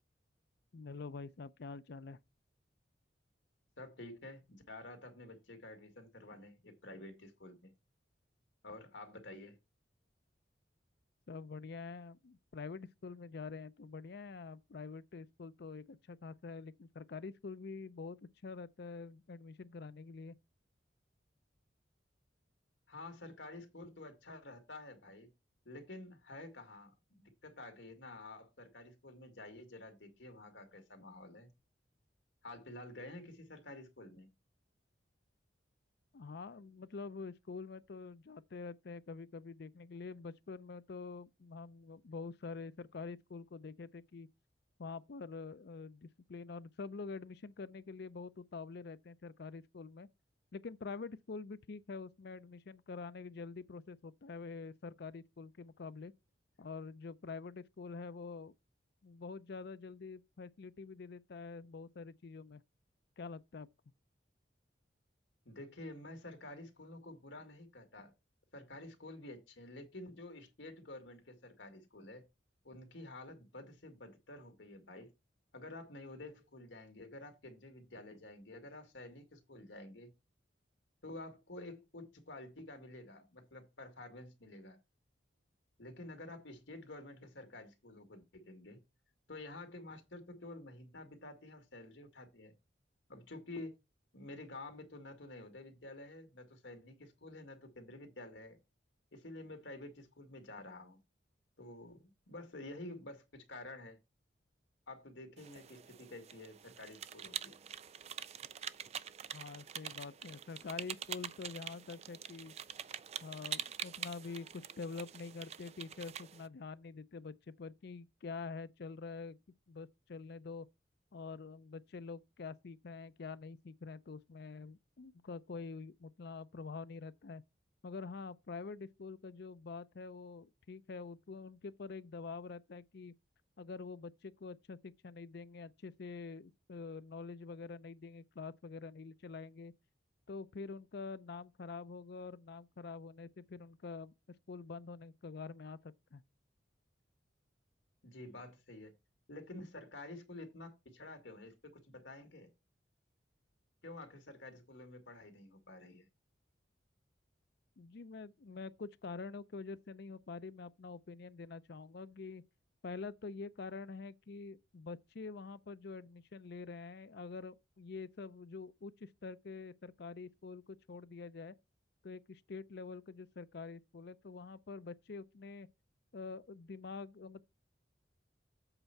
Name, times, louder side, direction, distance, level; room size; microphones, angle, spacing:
voice 1, 0.7-2.2 11.3-20.3 36.1-44.3 44.8-50.1 50.5-56.1 56.6-58.5 59.0-62.6 63.2-63.7 109.3-112.5 113.2-119.4 119.7-120.7 121.1-127.4 127.8-133.1 133.6-139.7 140.3-144.1 144.5-146.2 157.8-162.4 162.8-171.5 172.0-175.7 176.1-177.4, left 4 dB, 60° left, 0.5 m, -46 dB
voice 2, 3.8-7.7 8.6-9.6 22.9-25.3 25.7-31.5 32.4-34.3 65.5-68.1 68.5-72.3 72.6-75.1 75.5-80.1 81.0-84.8 85.8-88.8 89.3-92.5 93.1-93.7 94.1-98.6 99.1-101.0 101.6-104.0 104.9-107.5 148.0-148.9 149.3-152.5 153.8-156.1, left 2 dB, 75° left, 2.0 m, -50 dB
sound 1, 105.4-116.5, right 9 dB, 35° right, 0.4 m, -45 dB
7.9 x 4.4 x 5.9 m
head